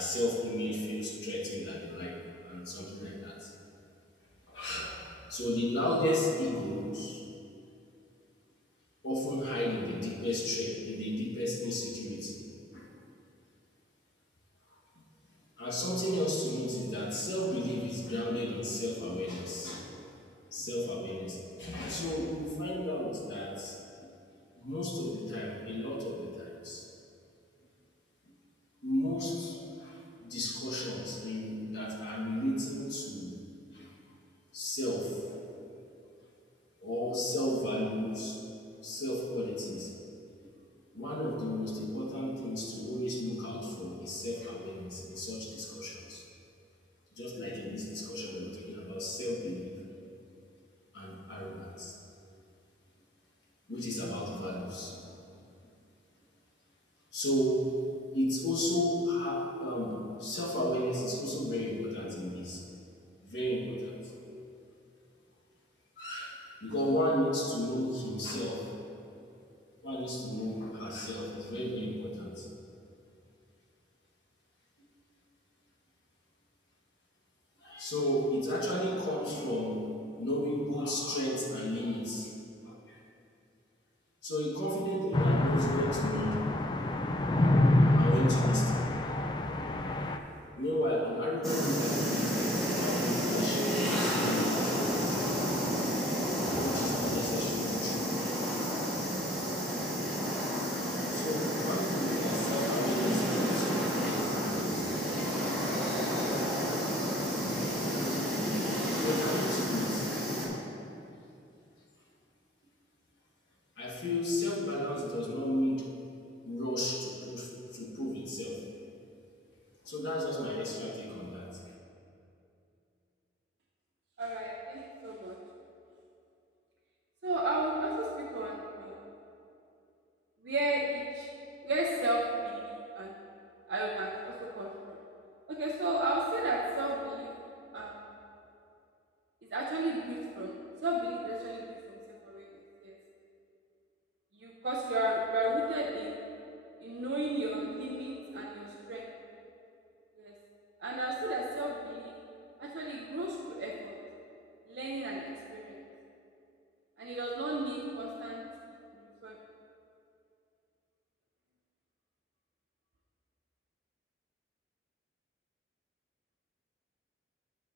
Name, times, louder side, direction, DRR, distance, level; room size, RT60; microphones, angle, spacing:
voice 1, 0.0-3.5 4.5-7.2 9.0-12.4 12.7-12.9 15.6-20.0 20.5-24.1 24.6-26.8 28.2-28.3 28.8-33.4 33.7-33.9 34.5-35.5 36.8-38.4 38.8-39.9 40.4-40.5 40.9-46.2 47.1-49.8 50.9-51.9 53.7-55.2 57.1-57.7 58.1-62.6 63.2-64.1 66.0-68.7 69.8-72.5 77.6-79.8 80.2-82.3 82.6-83.0 84.2-86.4 87.9-88.9 90.2-95.3 96.5-98.1 101.1-104.8 106.0-106.1 108.8-110.1 113.8-115.9 116.4-118.6 119.8-121.6, left 1 dB, 85° left, -3 dB, 1.4 m, -34 dB
sound 1, 85.1-90.2, left 1 dB, 25° left, 0.3 m, -27 dB
sound 2, 91.4-110.5, equal, ahead, 1.6 m, -31 dB
voice 2, 124.2-125.4 127.2-129.1 130.4-131.3 131.6-133.3 133.7-135.0 135.5-137.3 137.7-138.0 139.5-140.6 140.8-142.5 142.8-142.9 144.3-146.2 146.8-149.1 150.2-150.3 150.8-152.1 152.6-154.0 154.7-155.8 157.0-158.4 158.9-159.4, right 1 dB, 75° right, -2 dB, 0.6 m, -34 dB
12.0 x 6.6 x 2.6 m, 2.6 s
head